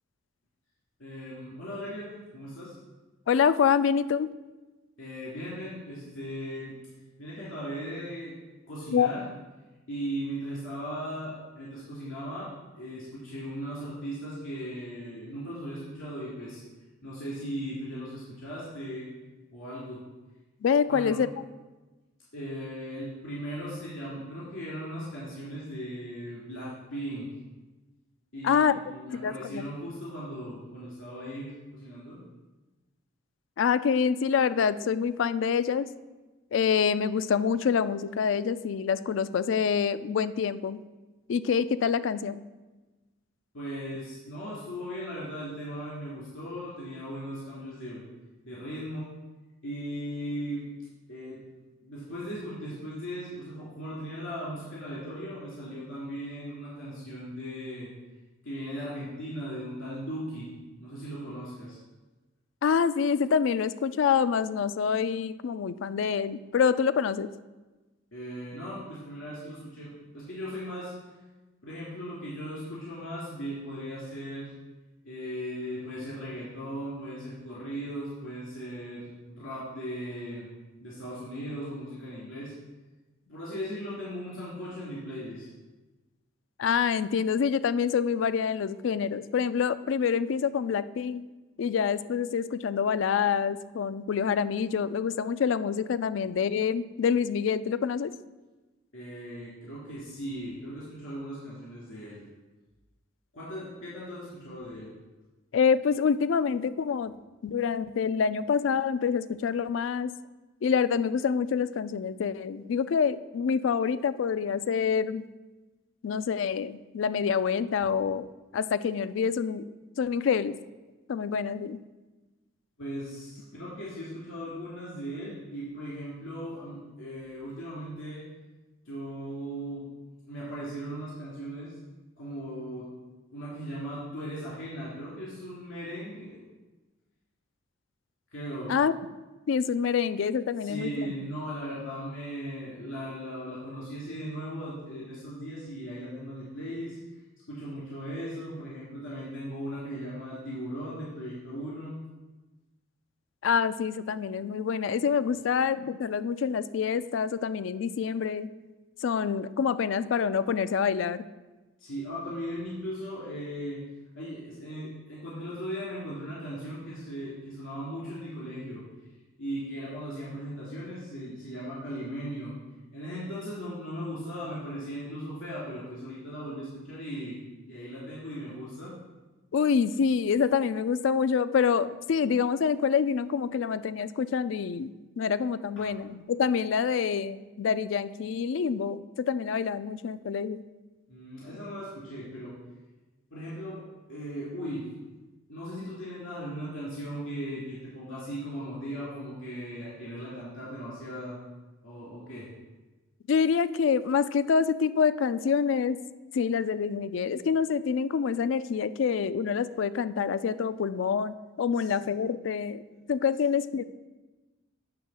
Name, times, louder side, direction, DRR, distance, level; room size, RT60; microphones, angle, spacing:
voice 1, 1.0-2.7 5.0-6.8 7.2-8.3 8.7-9.3 9.9-16.6 17.0-19.1 19.5-20.0 20.9-21.2 22.3-27.3 28.3-32.2 43.5-48.0 48.4-49.1 49.6-50.7 51.1-51.4 51.8-57.9 58.4-61.8 68.1-70.9 71.6-74.5 75.0-80.5 80.8-82.5 83.2-85.5 98.9-102.2 103.3-104.9 122.8-128.2 128.9-129.9 130.3-131.7 132.2-132.9 133.3-136.4 138.3-138.7 140.6-147.0 147.5-151.9 161.8-163.8 164.1-168.8 169.4-172.6 172.9-177.4 177.7-178.9 185.8-185.9 191.1-192.6 193.3-193.8 194.1-194.9 195.5-201.4 201.8-202.5 211.7-211.9, equal, 90° left, -8 dB, 2.6 m, -38 dB
voice 2, 3.3-4.3 8.9-9.1 20.6-21.3 28.4-28.8 29.1-29.6 33.6-35.9 36.5-40.8 41.3-42.4 62.6-67.3 86.6-91.2 91.6-98.1 105.5-107.1 107.4-110.2 110.6-115.3 116.0-118.3 118.5-119.7 120.0-120.6 121.1-121.8 138.7-139.0 139.5-141.1 153.4-158.5 159.0-161.3 179.5-190.6 203.3-206.0 206.3-212.8 213.1-213.8, left 6 dB, 70° left, 15 dB, 0.3 m, -26 dB
8.7 x 3.6 x 6.1 m, 1.2 s
head